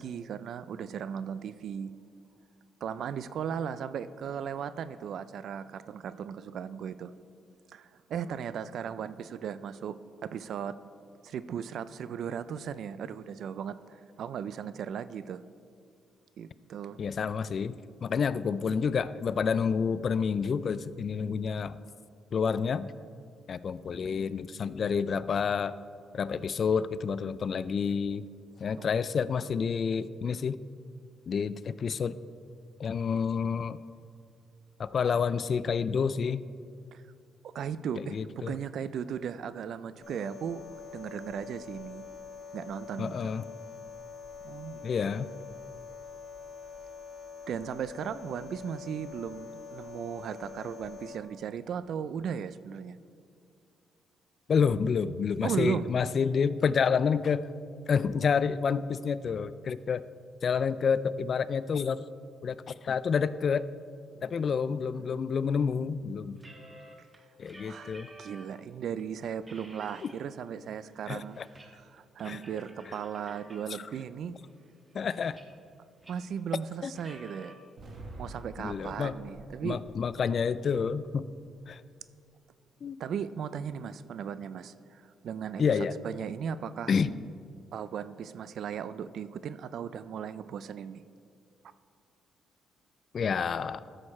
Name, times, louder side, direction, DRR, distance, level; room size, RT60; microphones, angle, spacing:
voice 1, 0.0-1.9 2.8-7.1 7.7-10.8 11.2-15.4 16.4-17.0 28.8-28.9 36.9-37.0 37.4-40.6 40.9-42.1 42.5-43.2 44.4-44.9 47.5-53.0 55.4-55.9 64.1-64.3 67.7-67.9 68.2-74.4 76.1-77.6 78.2-79.8 83.0-87.0 87.7-91.0, right 8 dB, 65° right, 15 dB, 0.4 m, -37 dB
voice 2, 17.0-21.8 22.3-22.9 23.5-25.8 26.1-28.2 28.6-30.6 31.3-32.2 32.8-33.8 34.8-36.4 38.1-38.6 43.0-43.5 44.8-45.3 54.5-57.5 57.9-60.0 60.4-62.0 62.4-63.7 64.2-66.4 67.4-68.1 71.1-71.5 72.3-72.4 74.9-75.4 76.8-76.9 78.6-79.2 79.6-81.3 81.7-81.8 82.8-83.0 85.6-86.0 86.9-87.3 93.1-93.8, left 6 dB, 50° left, 16 dB, 0.3 m, -29 dB
sound 1, 40.0-51.2, left 5 dB, 75° left, 1.5 m, -45 dB
sound 2, 66.4-68.6 69.0-69.1 69.4-70.2 70.6-71.7 72.0-74.0 74.6-75.7 76.0-76.3 76.9-77.5, right 1 dB, 20° right, 1.3 m, -51 dB
sound 3, 77.8-81.9, right 2 dB, 50° right, 1.4 m, -48 dB
12.5 x 6.5 x 4.3 m, 2.3 s
cardioid pair, 90°, 0 cm